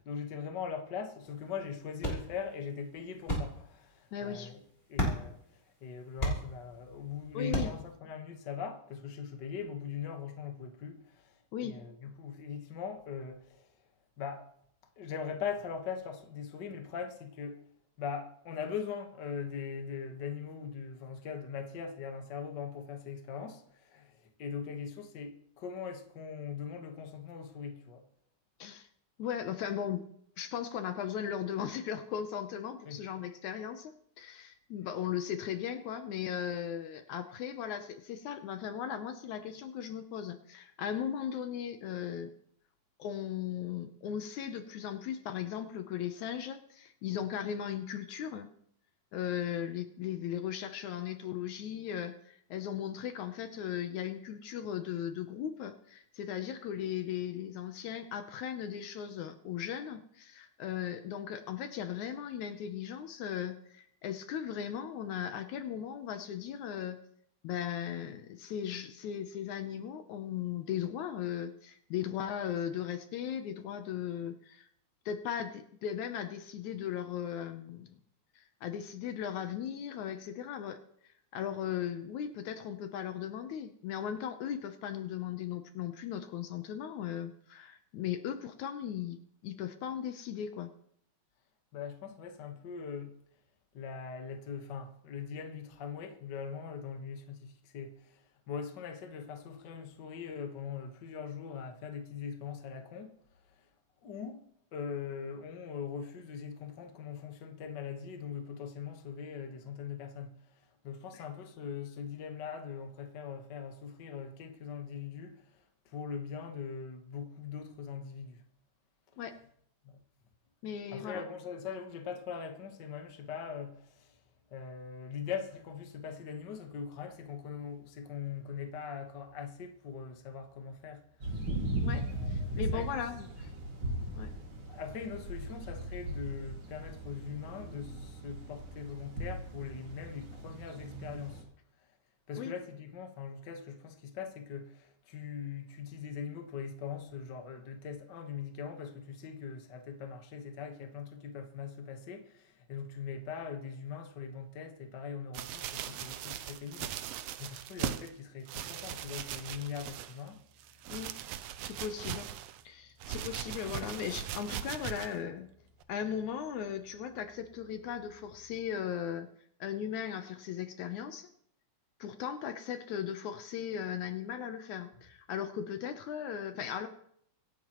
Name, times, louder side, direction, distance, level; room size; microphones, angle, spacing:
voice 1, 0.0-4.6 4.9-13.7 14.2-14.5 15.0-17.7 18.0-28.0 32.8-33.0 91.7-93.2 93.7-103.2 103.5-103.7 104.0-118.4 119.8-120.0 120.9-124.2 124.5-131.3 132.1-133.1 134.7-141.5 142.3-160.4, left 6 dB, 50° left, 1.4 m, -41 dB
sound 1, 1.2-7.9, equal, 20° left, 3.3 m, -37 dB
voice 2, 4.1-4.5 7.3-7.7 11.5-11.8 28.6-28.9 29.2-30.0 30.4-42.3 43.0-48.5 49.1-67.0 67.4-74.7 75.1-77.9 78.4-80.8 81.3-90.7 111.1-111.2 119.2-119.4 120.6-121.2 131.8-133.5 134.2-134.3 142.4-142.6 160.9-161.2 161.6-162.3 162.6-165.5 165.9-169.3 169.6-171.3 172.0-176.9, left 9 dB, 75° left, 2.1 m, -37 dB
sound 2, 131.2-141.4, right 1 dB, 45° right, 3.0 m, -38 dB
sound 3, 155.3-158.1 158.5-160.3 160.6-162.6 163.0-165.2 165.8-165.9, right 11 dB, 85° right, 1.4 m, -40 dB
25.0 x 11.0 x 3.1 m
omnidirectional pair, 3.7 m